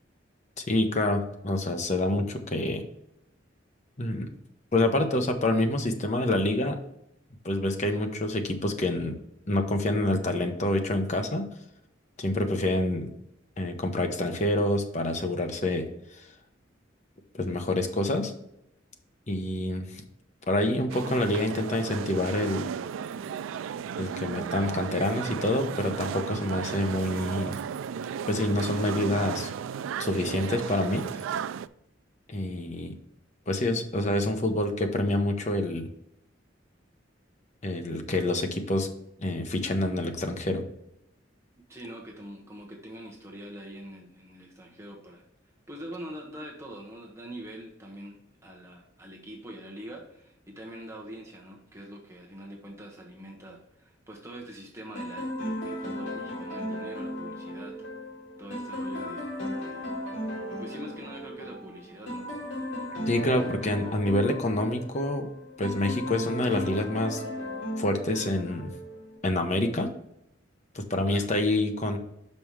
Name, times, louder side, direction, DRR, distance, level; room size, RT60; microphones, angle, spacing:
voice 1, 0.6-2.8 4.0-4.3 4.7-6.8 7.4-9.2 9.5-11.5 12.2-13.1 13.6-15.9 16.2-16.3 17.4-18.3 19.3-20.0 20.5-22.7 24.0-27.6 28.3-29.5 30.0-31.1 32.3-33.0 33.5-35.9 37.6-38.9 39.2-40.6 63.1-65.3 65.6-67.2 67.8-68.7 69.2-69.9 70.7-72.0, left 1 dB, 40° left, 5 dB, 0.9 m, -27 dB
sound 1, 20.9-31.7, right 7 dB, 90° right, 0.3 m, -34 dB
voice 2, 41.7-45.2 45.7-57.8 58.4-60.0 60.6-62.3 71.1-71.3, equal, 15° right, -1 dB, 1.1 m, -44 dB
sound 2, 54.9-69.2, left 1 dB, 85° left, 2.2 m, -36 dB
5.9 x 5.4 x 4.8 m, 0.78 s
head